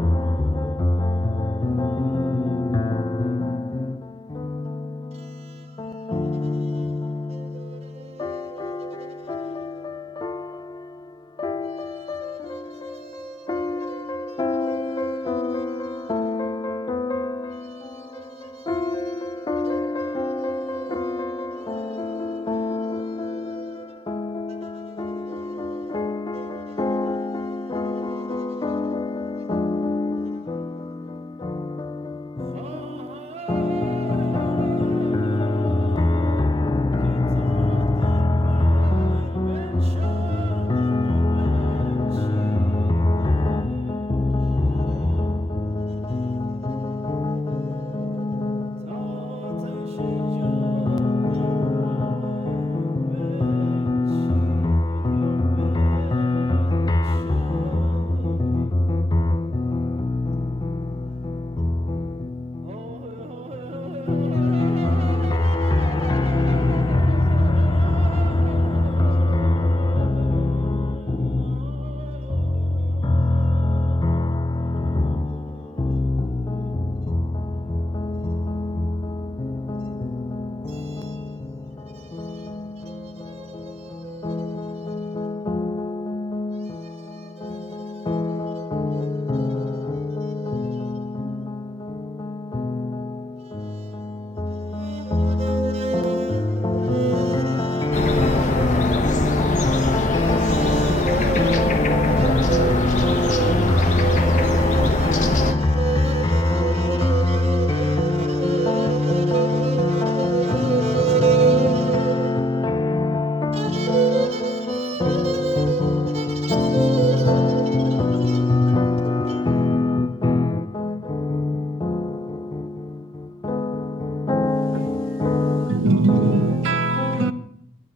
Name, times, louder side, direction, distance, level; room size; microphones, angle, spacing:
voice 1, 0.0-2.5 5.1-5.7 6.7-6.9 7.3-9.8 11.8-15.2 15.7-15.9 17.6-22.4 22.9-24.1 24.6-26.1 26.3-29.0 30.1-30.3 30.7-31.3 32.5-45.3 45.9-47.4 47.7-54.0 54.3-58.7 62.6-74.1 74.6-76.8 80.7-81.2 82.0-82.5 82.8-84.9 86.6-88.7 88.9-89.1 89.3-90.8 93.6-94.0 94.7-99.0 100.1-112.9 113.5-118.5 119.1-119.5, right 5 dB, 30° right, 0.5 m, -32 dB
voice 2, 53.9-54.2 55.1-55.3 56.1-56.4 64.4-64.7 98.0-98.3 100.2-100.4 101.4-101.6 101.9-102.0 102.8-102.9 108.7-109.1 111.5-111.9 112.6-112.9 113.9-114.0 115.0-115.3 115.6-115.7 116.5-119.0 119.5-120.4 124.3-124.6 125.2-125.6, left 3 dB, 20° left, 0.4 m, -20 dB
sound 1, 97.9-105.5, left 2 dB, 35° left, 1.1 m, -23 dB
voice 3, 125.7-127.3, right 2 dB, 65° right, 0.8 m, -20 dB
10.5 x 8.2 x 9.0 m
head